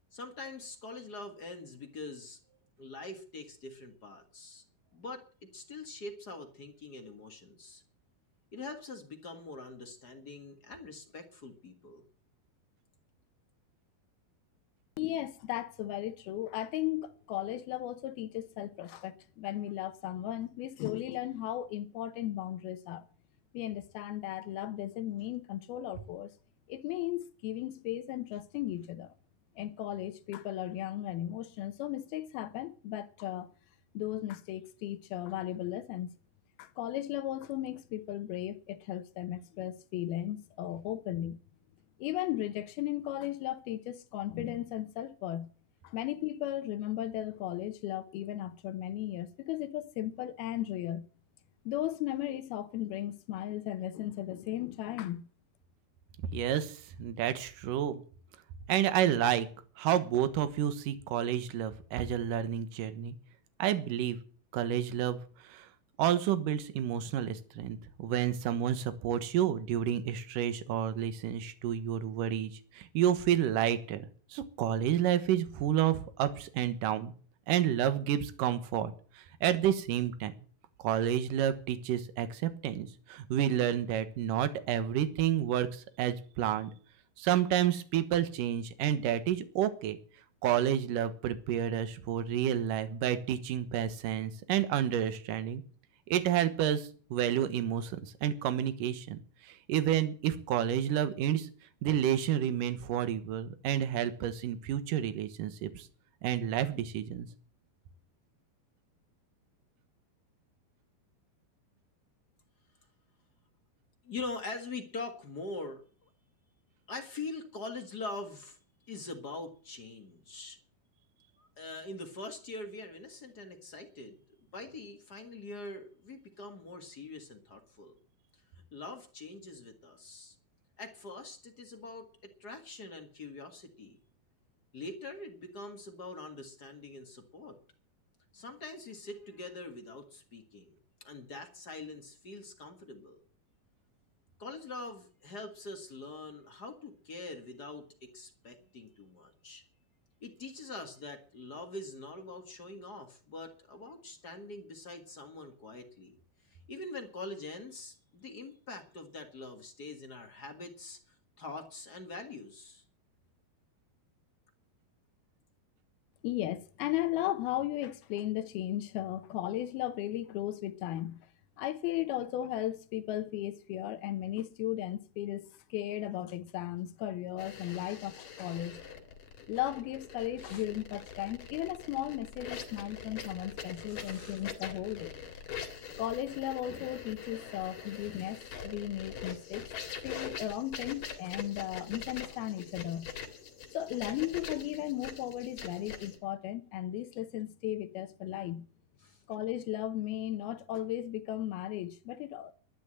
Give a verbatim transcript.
Sometimes college love ends because life takes different paths, but it still shapes our thinking and emotions. It helps us become more understanding and respectful people. Yes, that's very true. I think college love also teaches self respect. When we love someone, we slowly learn how important boundaries are. We understand that love doesn't mean control or force, it means giving space and trusting each other. In college, people are young and emotional, so mistakes happen, but uh, those mistakes teach uh, valuable lessons. College love also makes people brave, it helps them express feelings uh, openly. Even rejection in college love teaches confidence and self worth. Many people remember their college love even after many years because it was simple and real. Those memories often bring smiles and lessons at the same time. Yes, that's true. And I like how both of you see college love as a learning journey. I believe college love also builds emotional strength. When someone supports you during stress or listens to your worries, you feel lighter. So college life is full of ups and downs, and love gives comfort. At the same time, college love teaches acceptance. We learn that not everything works as planned. Sometimes people change, and that is okay. College love prepares us for real life by teaching patience and understanding. It helps us value emotions and communication. Even if college love ends, the relation remain forever and help us in future relationships and life decisions. You know, as we talk more, I feel college love is about change. Uh, in the first year, we are innocent and excited. By the final year, we become more serious and thoughtful. Love changes with us. At first, it is about attraction and curiosity. Later, it becomes about understanding and support. Sometimes we sit together without speaking, and that silence feels comfortable. College love helps us learn how to care without expecting too much. It teaches us that love is not about showing off, but about standing beside someone quietly. Even when college ends, the impact of that love stays in our habits, thoughts, and values. Yes, and I love how you explain the change. Uh, college love really grows with time. I feel it also helps people face fear, and many students feel scared about exams, careers, and life after college. Love gives courage during such times. Even a small message or smile from someone special can change the whole day. College love also teaches uh, forgiveness. We make mistakes, feel wrong things, and uh, misunderstand each other. So, learning to forgive and move forward is very important, and these lessons stay with us for life. College love may not always become marriage, but it al-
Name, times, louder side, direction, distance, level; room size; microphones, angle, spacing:
voice 1, 0.1-2.4 2.8-4.6 4.9-5.3 5.5-7.8 8.5-12.0 114.0-116.1 116.9-118.6 118.9-120.6 121.4-128.0 128.6-130.3 130.8-134.0 134.7-137.6 138.3-143.2 144.4-149.6 150.2-156.1 156.5-162.8 180.4-180.6 183.9-184.4 199.0-199.2, left 3 dB, 45° left, 1.3 m, -44 dB
voice 2, 15.0-23.1 23.5-26.3 26.7-29.1 29.6-33.5 33.9-36.1 36.6-41.4 42.0-45.5 45.8-51.1 51.7-55.3 166.2-171.2 171.6-175.4 175.7-178.8 179.5-185.1 186.0-189.7 190.0-193.1 193.7-198.7 199.3-202.5, left 13 dB, 80° left, 2.8 m, -36 dB
voice 3, 56.3-58.0 58.7-59.5 59.8-63.1 63.6-64.2 64.5-65.7 66.0-77.1 77.5-80.3 80.8-86.7 87.2-90.0 90.4-95.6 96.1-101.5 101.8-105.9 106.2-107.3, right 10 dB, 65° right, 2.7 m, -30 dB
sound 1, 177.4-196.2, left 7 dB, 65° left, 3.5 m, -44 dB
12.0 x 10.5 x 7.6 m
omnidirectional pair, 4.4 m